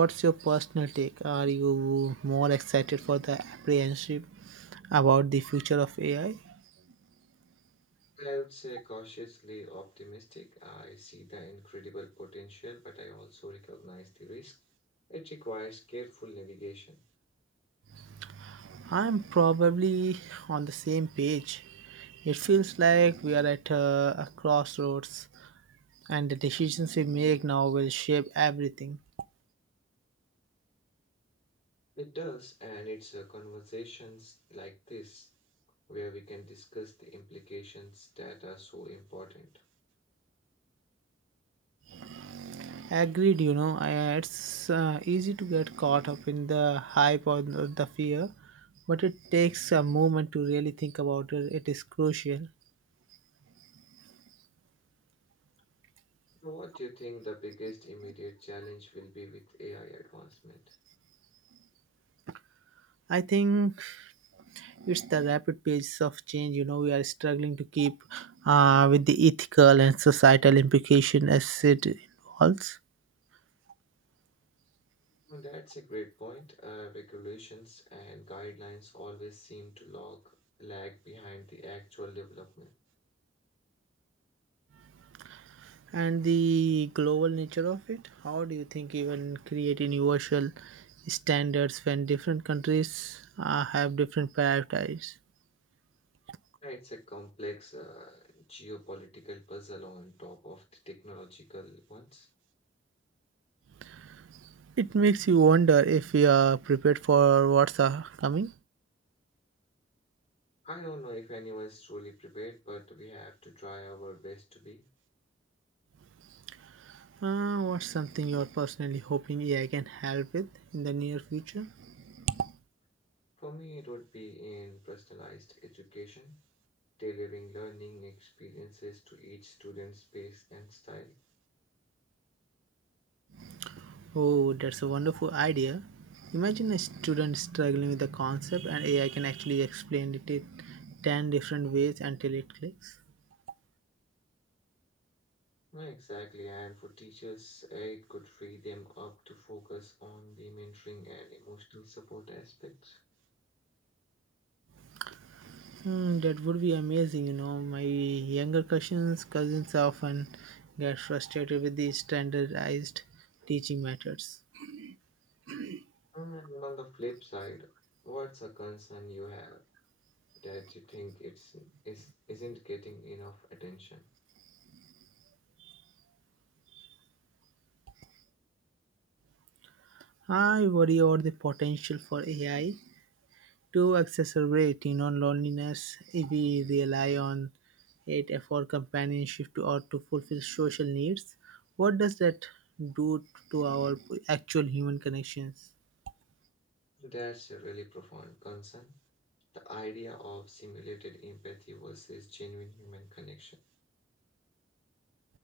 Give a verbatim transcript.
What's your personal take? Are you more excited for the apprehensive about the future of A I? I would say cautiously optimistic. I see the incredible potential, but I also recognize the risk. It requires careful navigation. I'm probably on the same page. It feels like we are at a, a crossroads, and the decisions we make now will shape everything. It does, and it's uh, conversations like this where we can discuss the implications that are so important. Agreed, you know, I, it's uh, easy to get caught up in the hype or the the fear, but it takes a moment to really think about it. It is crucial. So what do you think the biggest immediate challenge will be with A I advancement? I think it's the rapid pace of change. You know, we are struggling to keep uh, with the ethical and societal implication as it involves. Well, that's a great point. Uh, regulations and guidelines always seem to log, lag behind the actual development. And the global nature of it, how do you think even create universal standards when different countries uh, have different priorities? Yeah, it's a complex uh, geopolitical puzzle on top of the technological ones. It makes you wonder if we are prepared for what's uh, coming. I don't know if anyone is truly prepared, but we have to try our best to be. Uh, what's something you're personally hoping A I can help with in the near future? For me, it would be in personalized education, tailoring learning experiences to each student's pace and style. Oh, that's a wonderful idea. Imagine a student struggling with a concept and A I can actually explain it in ten different ways until it clicks. No, exactly, and for teachers, it could free them up to focus on the mentoring and emotional support aspects. Hmm, that would be amazing, you know. My younger cousins cousins often get frustrated with the standardized teaching methods. And on the flip side, what's a concern you have that you think it's is isn't getting enough attention? I worry about the potential for A I to exacerbate, you know, loneliness if we rely on it for companionship to or to fulfill social needs. What does that do to our actual human connections? That's a really profound concern. The idea of simulated empathy versus genuine human connection.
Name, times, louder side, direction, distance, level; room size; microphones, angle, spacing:
voice 1, 0.0-6.5 18.4-25.2 26.1-29.0 41.9-48.3 48.9-52.5 63.1-64.0 64.6-72.0 72.3-72.8 85.3-85.4 85.9-95.1 103.8-104.2 104.8-108.5 117.2-120.5 120.7-121.7 122.3-122.5 133.4-135.8 136.2-142.9 155.1-155.2 155.4-162.9 163.5-164.9 165.5-165.8 180.3-182.8 183.7-187.5 188.1-191.2 191.8-192.5 192.8-193.2 193.5-195.5, right 6 dB, 85° right, 0.4 m, -27 dB
voice 2, 8.2-14.6 15.1-17.0 32.0-35.3 35.9-39.5 56.4-60.6 75.3-82.7 96.6-102.3 110.6-114.9 123.4-126.4 127.0-131.1 145.7-153.0 166.1-167.7 168.0-169.6 170.4-174.0 197.0-199.0 199.5-203.6, equal, 35° left, 4.8 m, -45 dB
7.1 x 5.1 x 5.3 m
head